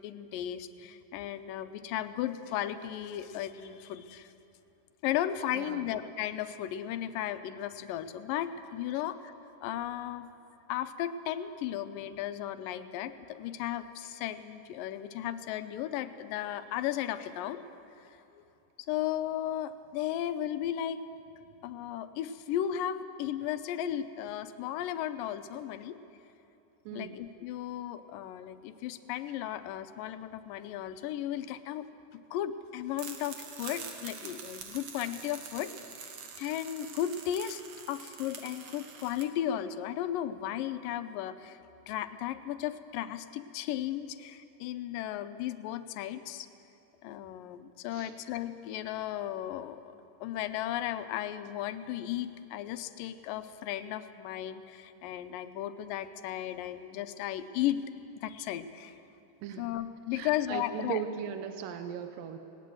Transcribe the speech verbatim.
in taste and uh, which have good quality in food. I don't find that kind of food even if I have invested also. But you know, uh, after ten kilometers or like that, th- which I have sent, uh, which I have sent you that the other side of the town, so they will be like, uh, if you have invested a uh, small amount also money, like if Hmm. you uh, like if you spend lot uh, small amount of money also, you will get a good amount of food, like uh, good quantity of food and good taste of food and good quality also. I don't know why it have uh, dra- that much of drastic change in uh, these both sides. Um, so it's like, you know, whenever I, I want to eat, I just take a friend of mine and I go to that side and just I eat that side. So because I can uh, totally understand your problem.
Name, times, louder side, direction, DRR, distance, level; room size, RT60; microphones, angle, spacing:
voice 1, 0.0-4.3 5.0-9.3 9.6-10.3 10.7-17.6 18.3-18.4 18.9-21.0 21.6-26.0 26.9-35.7 36.4-37.6 37.9-41.6 41.9-46.5 47.0-49.9 50.2-57.8 58.2-59.0 59.6-61.0, left 11 dB, 85° left, 10 dB, 2.4 m, -35 dB
voice 2, 26.9-27.2 47.9-48.1 59.4-59.7 60.1-62.4, right 8 dB, 80° right, 7 dB, 2.5 m, -38 dB
sound 1, 33.0-39.2, right 6 dB, 55° right, 2.3 m, -45 dB
19.5 x 18.5 x 7.8 m, 2.8 s
omnidirectional pair, 3.9 m